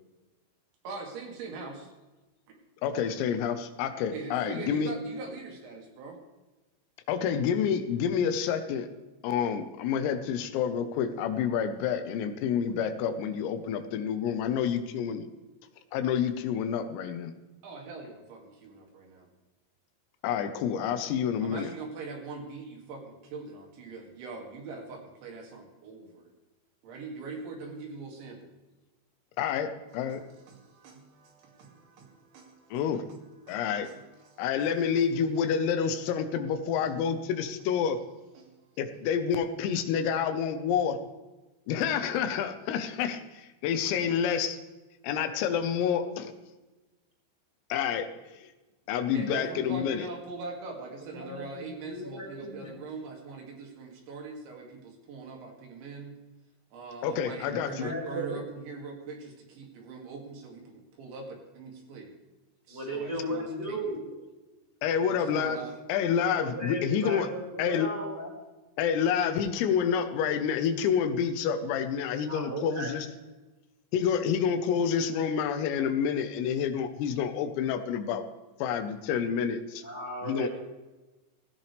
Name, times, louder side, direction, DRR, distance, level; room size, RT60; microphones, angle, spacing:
voice 1, 0.8-1.9 2.5-2.6 4.1-6.2 17.6-19.3 21.4-26.3 26.8-28.5 29.9-35.1 36.9-37.0 38.4-38.8 49.1-56.2 56.7-62.1 62.7-64.0 65.1-65.7, right 3 dB, 65° right, 1 dB, 4.5 m, -43 dB
voice 2, 2.8-4.9 7.1-8.9 9.2-15.3 15.9-17.3 20.2-21.7 29.4-30.2 32.7-33.0 33.5-33.9 34.4-38.0 38.8-41.0 41.7-44.6 45.0-46.3 47.7-48.5 48.9-50.1 57.0-57.9 64.8-65.6 65.9-67.3 67.6-67.9 68.8-73.1 73.9-78.3 78.6-79.8 80.2-80.5, left 7 dB, 90° left, 9 dB, 3.8 m, -28 dB
voice 3, 51.1-52.7 57.5-58.4 62.7-64.0 66.3-68.3 72.3-73.0 79.8-80.5, right 1 dB, 15° right, -3 dB, 4.7 m, -36 dB
17.0 x 17.0 x 3.4 m, 1.1 s
omnidirectional pair, 5.9 m